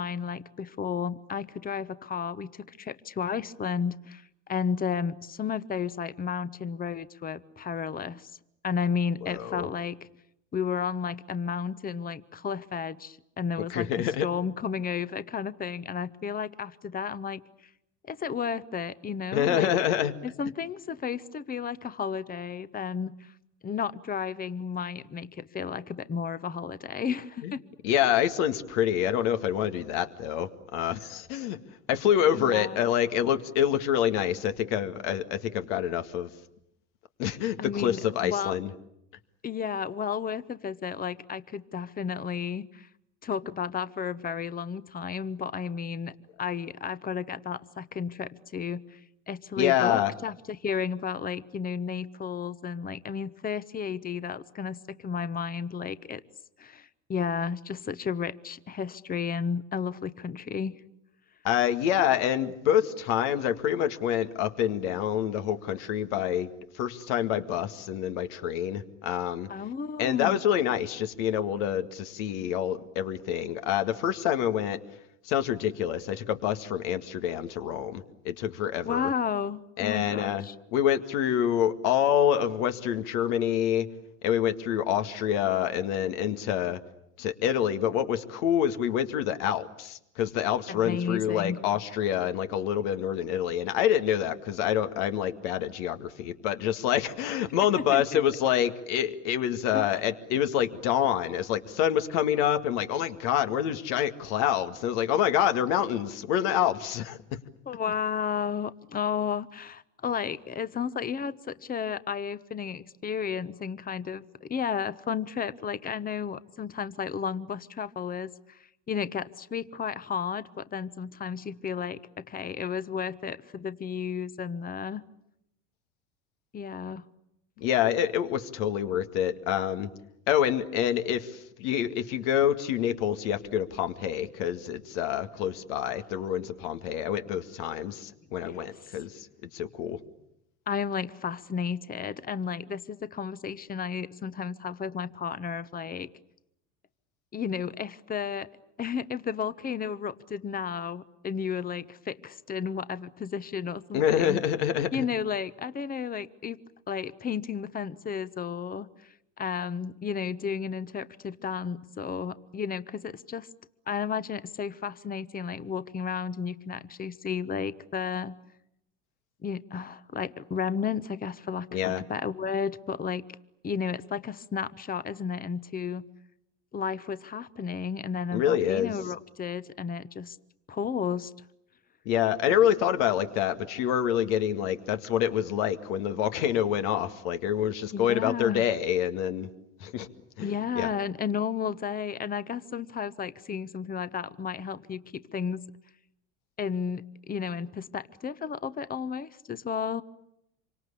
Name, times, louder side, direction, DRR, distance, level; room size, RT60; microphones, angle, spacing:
voice 1, 0.0-4.2 4.5-8.3 8.6-10.1 10.5-17.4 18.1-19.7 20.2-23.3 23.6-27.6 32.3-32.8 37.6-38.6 39.4-42.9 43.2-46.1 46.4-49.0 49.3-56.2 56.6-60.8 69.5-70.4 78.8-80.5 90.7-91.6 97.8-98.2 99.7-100.0 107.7-118.6 118.9-125.0 126.5-127.0 138.4-138.9 140.7-146.1 147.3-148.5 148.8-154.4 154.9-156.6 156.9-163.5 163.9-168.3 169.4-173.2 173.6-176.0 176.7-180.4 180.7-181.3 187.9-188.6 190.4-195.6 196.6-200.0, left 7 dB, 25° left, 16 dB, 1.1 m, -33 dB
voice 2, 9.2-9.7 13.7-14.3 19.3-20.1 27.4-27.5 27.8-31.6 31.9-36.3 37.2-38.7 49.6-50.1 61.4-69.5 70.0-74.8 75.2-79.1 79.8-80.4 80.7-83.9 84.2-86.8 87.2-107.2 127.6-129.9 130.3-140.0 153.9-155.0 171.7-172.0 178.3-178.9 182.1-189.5 189.8-190.1 190.4-190.9, left 10 dB, 65° left, 9 dB, 2.0 m, -27 dB
27.0 x 24.5 x 8.5 m, 0.80 s
hypercardioid pair, 90°, 38 cm